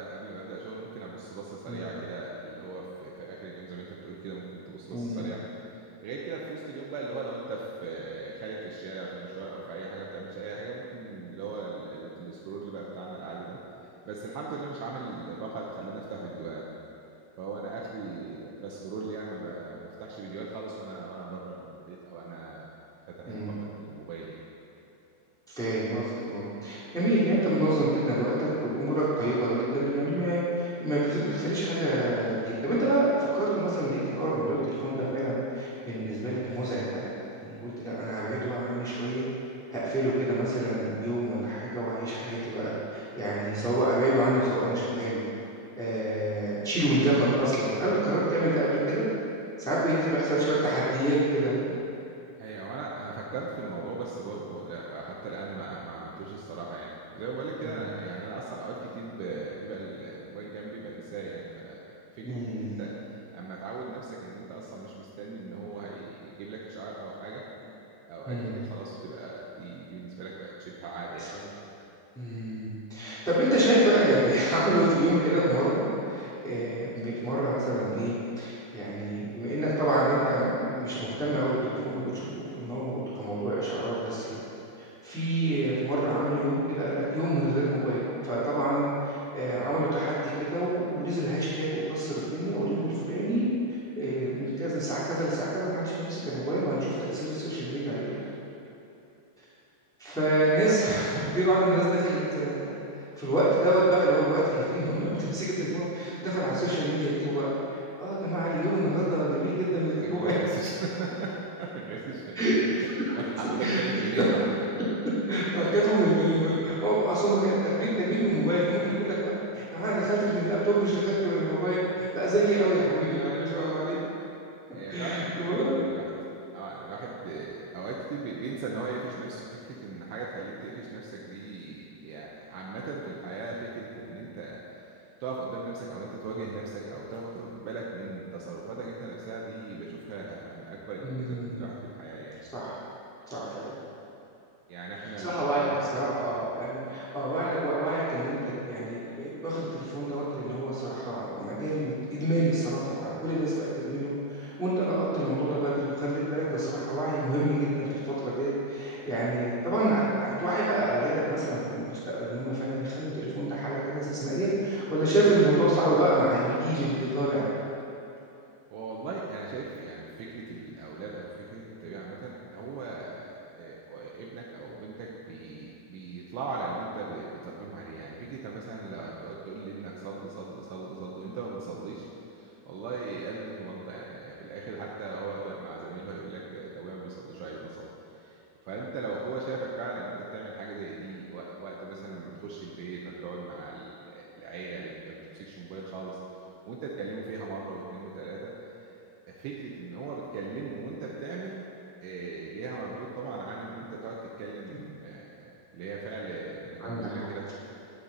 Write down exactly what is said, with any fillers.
قبل ما نبدا شغل ممكن ابص بصه سريعه كده اللي هو في في اخر اليوم زي ما انت بتقول كده، ممكن تبص بصه مم. سريعه. غير كده في وسط اليوم بقى اللي هو لو انت في خارج في الشارع في مشوار او في اي حاجه ما بتعملش اي حاجه، ممكن اللي هو ال- السكرول بقى بتاعنا العادي ده. بس الحمد لله مش عامل باقه تخليني افتح فيديوهات، فهو انا اخري بسكرول يعني ما ما بفتحش فيديوهات خالص وانا وانا بره في البيت او انا فاتح مم. الموبايل. فاهم قصدك آه. جميل، يعني أنت منظّم جدًا وقتك وأمورك طيبة جدًا، يعني ما ما بت ما بتسيبش حاجة كتير. طب أنت بقى فكّرت مثلًا ليك في مرّة موضوع التليفون ده فعلًا كان بالنسبة لك مُزعج معاك؟ يعني قُلت لأ أنا هابعده بقى عني شوية، هاقفله كده مثلًا يوم والّا حاجة وأعيش حياتي بقى، يعني سواء أبعده عني سواء أنا شغّال، آآ أشيله من ذاتك أصلًا، هل جرّبت تعمل ده قبل كده؟ ساعات بينزل بيحصل شوية تحديات كده. هي هو انا انا فكرت في الموضوع بس برضه ده حتى الان ما ما عملتوش الصراحه. يعني زي ما بقول لك كده، إمم. أنا يعني انا اصلا اوقات كتير ب- بيبقى الموبايل جنبي بنساه يعني. ففكره ان انت إمم. اما تعود نفسك ان انت اصلا مش مستني ان هو هيجيب لك اشعار او حاجه، اوقات كتير إمم. خلاص بتبقى دي دي بالنسبه لك بقت شبه عاده يعني. إمم. طب أنت شايف بقى يعني حاولوا في يوم كده في مرّة آآ م في مرّة مثلًا إيه، يعني بما إنّك طبعًا أنت م مش مهتم أوي بالتليفون وبتشوفه في إن هو موض كموضوع إشعارات بس يعني، في في مرّة عملوا يوم كده قال لك يوم من غير موبايل، فطبعًا آآ عملوا تحدّي كده و ونزل هاشتاج وكسّر الدنيا واليوم الفُلاني آآ من كذا الساعة كذا للساعة كذا ما حدّش هيمسك الموبايل وهنشوف تأثير السوشيال ميديا علينا وكده. فالناس في بعض الناس دخلت آه، في الوقت دوّة بقى اللي هو الوقت اللي فيه ممنوع تمسكي التليفون، دخلوا على السوشيال ميديا يكتبوا بقى: "آه يا جماعة اليوم النهارده جميل جدًا من غير موبايل." غاسس غاسس في ال- امال حضرتك كاتب منين يا عم؟ آه كتبوا من من من هو أصل هُم ك كاتبين كاتبين بالموبايل، فممكن يقول لك بقى: "يا جماعة أنا دخلت من اللابتوب مش دخلت من الموبايل." لأ ذكي أوي يا حبيبي يعني ما شاء الله عليك. هي فعلا فكره الموضوع ان الواحد اه الواحد اوقات كتير بي- بينسى ان هو يقفش نفسه. فكره ان حاجه تخليك تقفش نفسك دي يعني عامه في الحياه، فكره ان انت تقف قدام نفسك او ان انت تواجه نفسك او تاخد بالك من تصرفاتك انت نفسها، دي بشوفها من اكبر الانجازات اللي الواحد في إمم. الحياه يعني. صح، صح فعلًا. يعني احنا بصراحة وعيك احنا بصراحة آه، يعني آه، وعي و وعيك إن أنت يعني ب واخد التليفون دوّة لإن هو الصراحة مجال إدمان الصراحة، وكل الناس بقت تدمنه، وأنت لقطت الموضوع ده بدري وخلّيت بالك، بصراحة وعي مهم جدًا في الفترة ديّة، يعني طبعًا هت هتوعّي بقى أولادك مثلًا في المستقبل إن هم فعلًا يخلّوا التليفون ده حاجة كده استثنائية، والّا شايف الموضوع صعب بقى مع الجيل اللي طالع ده؟ هو والله انا شايف يعني في فكره الاولاد او فكره التربيه عامه، هو آه، ابنك او بنتك بي بيطلعوا على اللي انت ب- بتربيهم عليه. يعني فكره انت مثلا لو هتقعد تقول لابنك صلي صلي صلي صلي وانت ما بتصليش، والله يا ابني اتمنض يعني. في الاخر حتى هو واقف مع زمايله هيقول لك ده ابويا ما بيصليش وعايزني اصلي. فانت لو هو شافك فعلا ان انت بتعمل حاجه زي دي وق- وقت مثلا لما تخش البيت ما بتقعد مع ال- العيله اللي انت ما بتمسكش موبايل خالص، وانت تكلمه فيها مره واثنين وثلاثه، فكره ان هو بتكلمه وانت بتعمل آه، ليها مردود طبعا عن ان انت تقعد تتكلم آه، اللي هي فعل من غير عندك حاجه حق. كده.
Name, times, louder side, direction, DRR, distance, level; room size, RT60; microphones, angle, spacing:
voice 1, 0.0-13.6 14.1-16.6 17.4-22.7 23.1-24.4 52.4-61.8 62.1-67.4 68.0-71.3 109.9-114.5 122.5-122.9 124.7-125.4 125.6-126.1 126.5-142.4 144.7-146.4 168.7-196.2 196.7-198.5 199.3-201.6 202.0-207.5, right 3 dB, 90° right, -4 dB, 3.3 m, -38 dB
voice 2, 25.5-37.1 37.4-39.2 39.7-45.2 45.8-49.0 49.6-51.7 57.6-57.8 62.2-62.8 68.2-68.5 71.2-71.4 72.1-84.4 84.8-98.3 100.0-110.3 112.3-112.5 113.6-113.8 114.1-114.2 115.3-124.0 124.9-125.8 141.0-141.6 142.5-142.7 143.3-143.8 145.2-167.4 206.8-207.3, right 1 dB, ahead, -9 dB, 1.0 m, -27 dB
11.5 x 10.0 x 4.0 m, 2.7 s
omnidirectional pair, 5.3 m